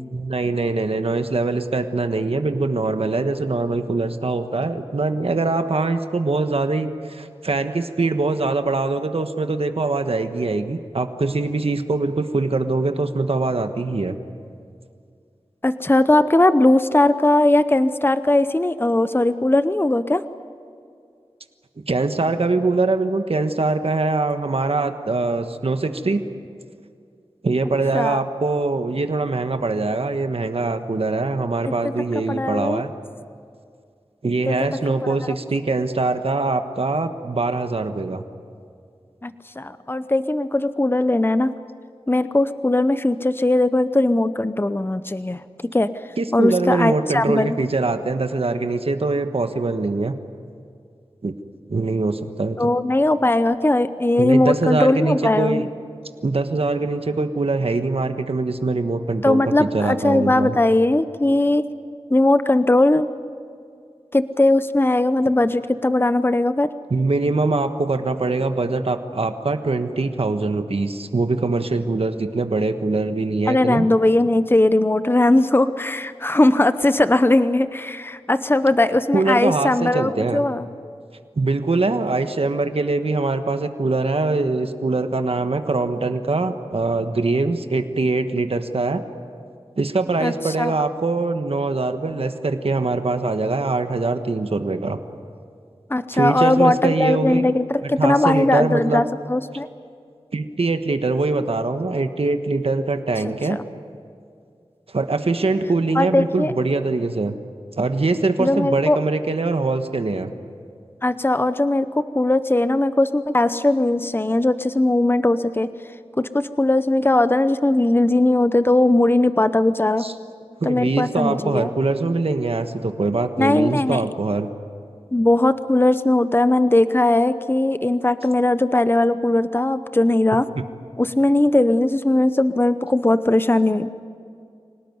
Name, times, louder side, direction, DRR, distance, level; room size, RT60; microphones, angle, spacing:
voice 1, 0.0-14.2 21.9-26.2 27.4-32.9 34.2-38.2 46.2-50.1 51.2-51.3 51.7-52.7 54.2-55.7 56.2-60.6 66.9-73.9 79.1-80.5 81.4-89.0 89.8-95.0 96.1-97.5 98.0-99.0 100.3-103.6 104.9-107.3 107.8-110.3 120.0-120.1 120.6-124.5, right 3 dB, 75° right, 7 dB, 1.3 m, -23 dB
voice 2, 15.6-20.2 27.9-28.2 31.8-31.9 32.3-32.8 34.5-34.6 39.2-41.5 42.1-45.4 45.7-45.9 46.3-47.6 52.6-55.6 59.2-61.6 62.1-63.1 64.1-66.7 73.5-80.7 90.2-90.7 95.9-99.7 103.5-103.6 105.9-106.5 108.4-109.0 111.0-115.7 116.2-120.1 120.6-121.7 123.4-124.0 125.1-130.5 131.0-133.9, left 2 dB, 20° left, 12 dB, 0.8 m, -19 dB
26.0 x 18.5 x 9.5 m, 2.3 s
wide cardioid pair, 50°, 10 cm